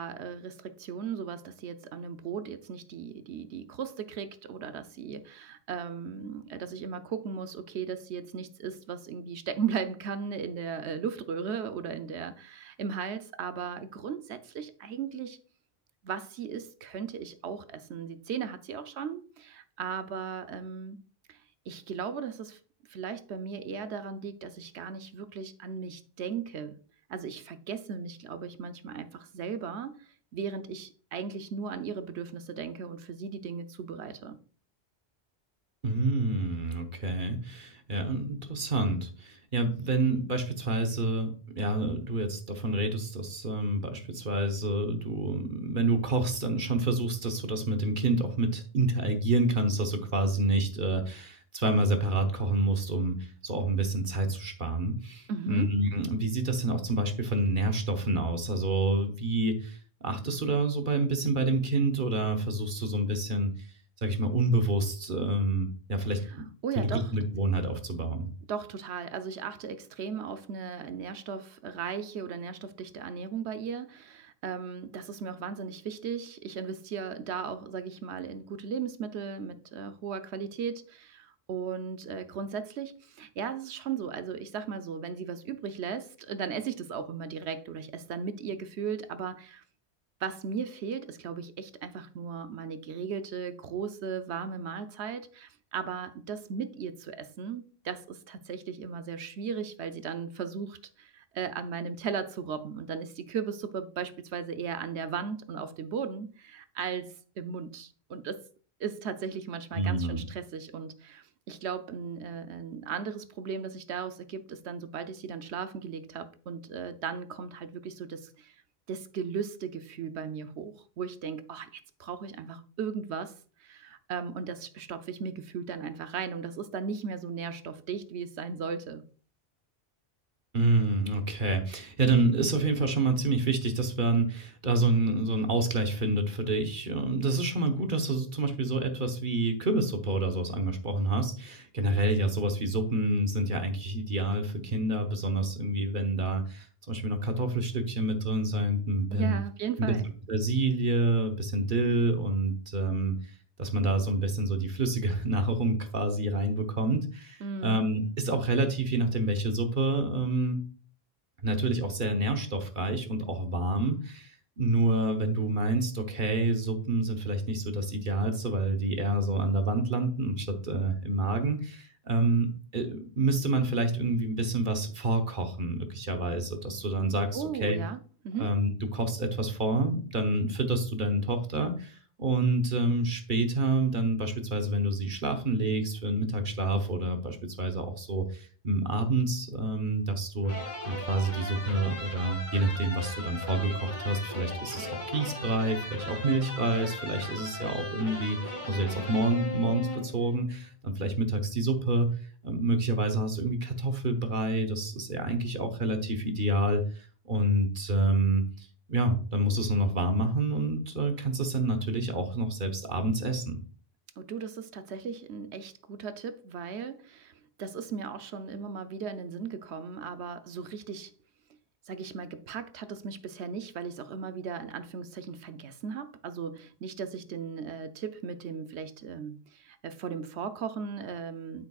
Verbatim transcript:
äh, Restriktionen, so was, dass sie jetzt an dem Brot jetzt nicht die die die Kruste kriegt oder dass sie ähm, äh, dass ich immer gucken muss, okay, dass sie jetzt nichts isst, was irgendwie stecken bleiben kann in der, äh, Luftröhre oder in der im Hals. Aber grundsätzlich eigentlich, was sie isst, könnte ich auch essen. Die Zähne hat sie auch schon, aber, ähm, ich glaube, dass es vielleicht bei mir eher daran liegt, dass ich gar nicht wirklich an mich denke. Also, ich vergesse mich, glaube ich, manchmal einfach selber, während ich eigentlich nur an ihre Bedürfnisse denke und für sie die Dinge zubereite. Hm, okay. Ja, interessant. Ja, wenn beispielsweise, ja, du jetzt davon redest, dass, ähm, beispielsweise du, wenn du kochst, dann schon versuchst, dass du das mit dem Kind auch mit interagieren kannst, dass du quasi nicht, äh, zweimal separat kochen musst, um so auch ein bisschen Zeit zu sparen. Mhm. Hm, wie sieht das denn auch zum Beispiel von Nährstoffen aus? Also, wie achtest du da so bei ein bisschen bei dem Kind oder versuchst du so ein bisschen, sage ich mal, unbewusst, ähm, ja, vielleicht Oh für ja, die Kind doch. 'ne Gewohnheit aufzubauen? Doch, total. Also, ich achte extrem auf eine nährstoffreiche oder nährstoffdichte Ernährung bei ihr. Ähm, das ist mir auch wahnsinnig wichtig. Ich investiere da auch, sage ich mal, in gute Lebensmittel mit, äh, hoher Qualität und, äh, grundsätzlich ja, es ist schon so. Also, ich sage mal so, wenn sie was übrig lässt, äh, dann esse ich das auch immer direkt oder ich esse dann mit ihr gefühlt, aber was mir fehlt, ist, glaube ich, echt einfach nur mal 'ne geregelte, große, warme Mahlzeit. Aber das mit ihr zu essen, das ist tatsächlich immer sehr schwierig, weil sie dann versucht, äh, an meinem Teller zu robben. Und dann ist die Kürbissuppe beispielsweise eher an der Wand und auf dem Boden als im Mund. Und das ist tatsächlich manchmal ganz schön Mhm. stressig. Und ich glaube, 'n äh, 'n anderes Problem, das sich daraus ergibt, ist dann, sobald ich sie dann schlafen gelegt habe und, äh, dann kommt halt wirklich so das das Gelüstegefühl bei mir hoch, wo ich denke: „Oh, jetzt brauche ich einfach irgendwas“, ähm, und das stopfe ich mir gefühlt dann einfach rein und das ist dann nicht mehr so nährstoffdicht, wie es sein sollte. Hm, okay. Ja, dann ist auf jeden Fall schon mal ziemlich wichtig, dass man da so 'n so 'n Ausgleich findet für dich. Ähm, das ist schon mal gut, dass du so zum Beispiel so etwas wie Kürbissuppe oder so was angesprochen hast. Generell ja, so was wie Suppen sind ja eigentlich ideal für Kinder, besonders irgendwie, wenn da zum Beispiel noch Kartoffelstückchen mit drin sind, 'n Ja, bin auf jeden 'n Fall. bisschen Petersilie, bisschen Dill und, ähm, dass man da so 'n bisschen so die flüssige Nahrung quasi reinbekommt. Mhm. Ähm, ist auch relativ, je nachdem welche Suppe, ähm, natürlich auch sehr nährstoffreich und auch warm. Nur wenn du meinst, okay, Suppen sind vielleicht nicht so das Idealste, weil die eher so an der Wand landen anstatt, äh, im Magen, ähm, äh, müsste man vielleicht irgendwie 'n bisschen was vorkochen möglicherweise, dass du dann sagst, Oh okay, ja, mhm. ähm, du kochst etwas vor, dann fütterst du deine Tochter und, ähm, später dann beispielsweise, wenn du sie schlafen legst für 'n Mittagsschlaf oder beispielsweise auch so, hm, abends, ähm, dass du dann quasi die Suppe oder je nachdem, was du dann vorgekocht hast, vielleicht ist es auch Grießbrei, vielleicht auch Milchreis, vielleicht ist es ja auch irgendwie also jetzt auf morgen morgens bezogen, dann vielleicht mittags die Suppe. Ähm, möglicherweise hast du irgendwie Kartoffelbrei, das ist ja eigentlich auch relativ ideal und, ähm, ja, dann musst du's nur noch warm machen und, äh, kannst das dann natürlich auch noch selbst abends essen. Oh du, das ist tatsächlich 'n echt guter Tipp, weil das ist mir auch schon immer mal wieder in den Sinn gekommen, aber so richtig, sage ich mal, gepackt hat es mich bisher nicht, weil ich's auch immer wieder in Anführungszeichen vergessen habe. Also, nicht, dass ich den, äh, Tipp mit dem vielleicht, ähm, äh, vor dem Vorkochen, ähm,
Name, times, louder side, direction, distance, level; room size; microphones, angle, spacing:
voice 1, 0.0-15.4 16.0-21.0 21.3-21.4 21.7-22.6 22.9-26.7 27.1-30.0 30.3-34.4 55.3-55.7 66.3-66.4 66.6-67.1 68.5-89.6 90.2-108.4 108.8-118.5 118.9-129.0 149.1-150.1 157.4-157.9 177.3-178.5 214.2-221.1 221.9-231.7, right 6 dB, 80° right, 1.0 m, -37 dB
voice 2, 35.8-59.8 60.0-63.5 64.0-66.4 66.8-68.3 109.7-110.2 130.5-149.4 149.8-149.9 150.3-153.2 153.6-160.6 161.4-164.3 164.6-177.8 178.4-190.5 190.9-202.1 202.4-206.8 207.3-213.6, right 2 dB, 50° right, 1.2 m, -28 dB
sound 1, 190.4-200.4, left 2 dB, 30° left, 2.4 m, -38 dB
8.7 x 6.9 x 2.4 m
omnidirectional pair, 1.1 m